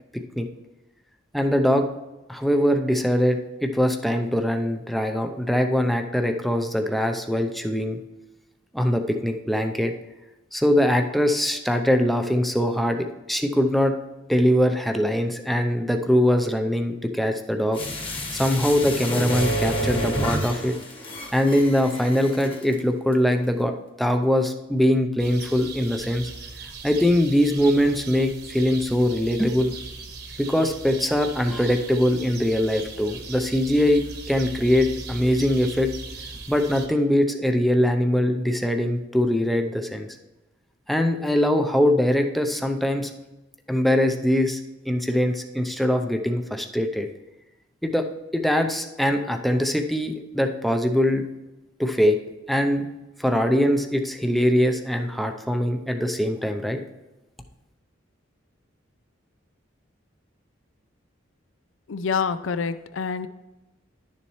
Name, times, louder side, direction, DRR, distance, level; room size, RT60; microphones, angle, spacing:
voice 1, 0.1-0.5 1.3-1.9 2.3-8.0 8.7-9.9 10.5-14.0 14.3-20.7 21.3-23.7 24.0-26.3 26.8-29.8 30.4-35.9 36.5-40.1 40.9-43.1 43.7-44.6 44.9-47.1 47.8-48.0 48.3-51.2 51.8-52.2 52.5-52.9 53.2-56.8, equal, ahead, 5 dB, 0.6 m, -22 dB
sound 1, 17.7-22.8 23.1-23.2, equal, 25° left, 1.4 m, -29 dB
sound 2, 25.2-36.9, right 3 dB, 55° right, 1.2 m, -39 dB
voice 2, 61.9-63.3, left 5 dB, 75° left, 12 dB, 0.5 m, -26 dB
11.0 x 7.0 x 3.1 m, 1.0 s
head